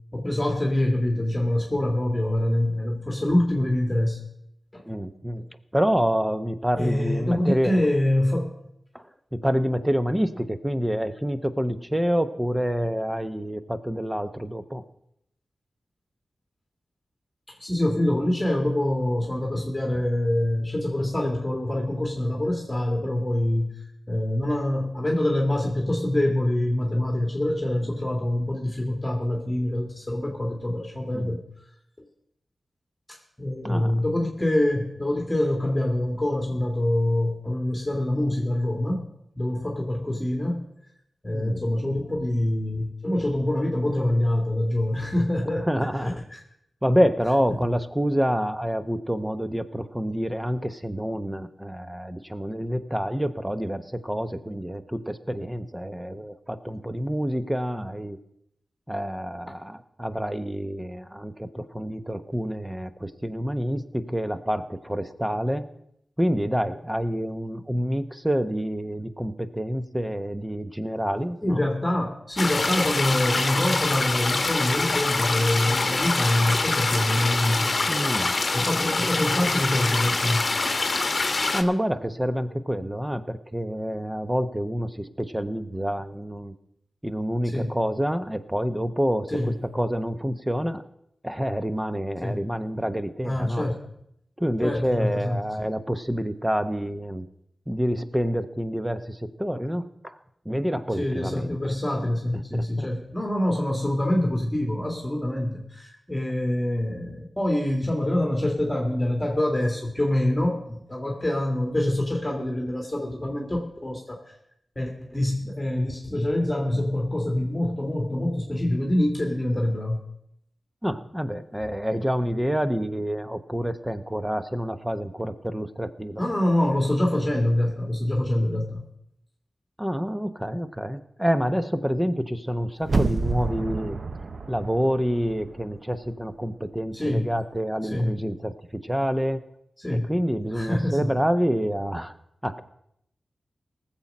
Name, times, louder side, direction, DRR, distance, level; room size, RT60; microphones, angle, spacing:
voice 1, 0.1-4.2 4.7-4.8 6.8-8.5 17.5-23.7 24.1-31.4 33.1-39.0 39.4-40.6 41.2-45.7 46.0-46.4 47.5-47.6 71.4-78.2 78.5-80.5 87.4-87.8 89.3-89.5 92.2-92.4 93.2-93.8 94.6-95.7 101.0-114.3 114.8-120.0 126.2-128.8 136.9-137.3 137.8-138.2 139.8-140.1 140.5-141.1, left 1 dB, 15° left, 1 dB, 2.0 m, -25 dB
voice 2, 4.9-5.5 5.7-7.8 8.9-9.0 9.3-14.8 31.1-31.4 33.6-34.0 41.3-41.6 45.7-46.2 46.8-58.2 58.9-65.7 66.2-71.7 77.9-78.3 81.5-86.5 87.0-90.8 91.2-93.7 94.4-97.3 97.7-100.2 100.4-101.6 102.3-102.9 120.8-126.2 129.8-134.0 134.5-139.4 139.9-142.1 142.4-142.6, equal, 10° right, 11 dB, 0.9 m, -27 dB
sound 1, 72.4-81.6, left 3 dB, 45° left, 1.1 m, -25 dB
sound 2, 132.8-135.8 136.1-136.2, right 3 dB, 55° right, 0.6 m, -29 dB
18.5 x 7.4 x 5.4 m, 0.76 s
wide cardioid pair, 65°, 0 cm